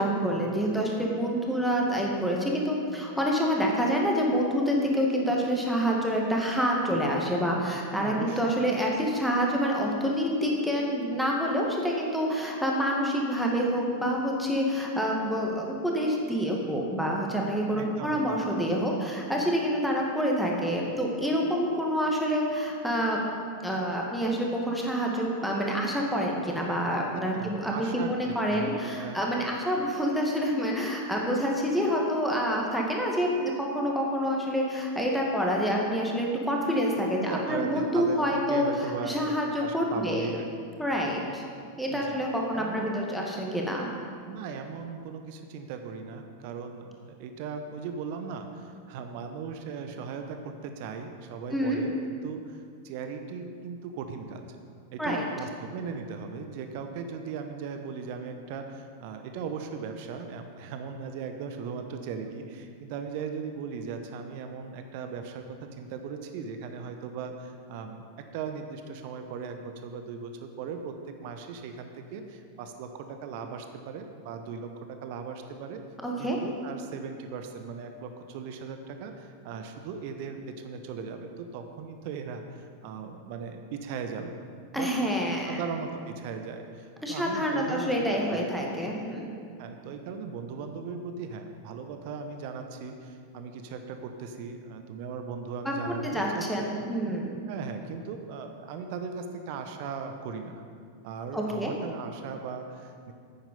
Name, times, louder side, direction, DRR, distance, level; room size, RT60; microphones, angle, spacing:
voice 1, 0.0-23.2 23.6-40.3 40.8-41.4 41.8-43.9 51.5-51.9 55.0-55.2 76.0-76.4 84.7-85.6 87.0-89.3 95.6-97.4 101.3-101.7, equal, ahead, -2 dB, 1.9 m, -27 dB
voice 2, 8.0-8.4 17.8-18.4 27.1-29.2 37.1-39.3 39.6-40.5 41.9-43.0 44.3-51.9 52.2-54.4 54.9-68.1 68.3-70.9 71.2-75.8 76.2-84.3 84.7-84.9 85.5-88.5 89.6-96.7 97.5-100.6 101.0-103.1, right 5 dB, 45° right, 6 dB, 0.9 m, -38 dB
10.0 x 9.0 x 5.4 m, 2.2 s
figure-of-eight pair, 90°, 0 cm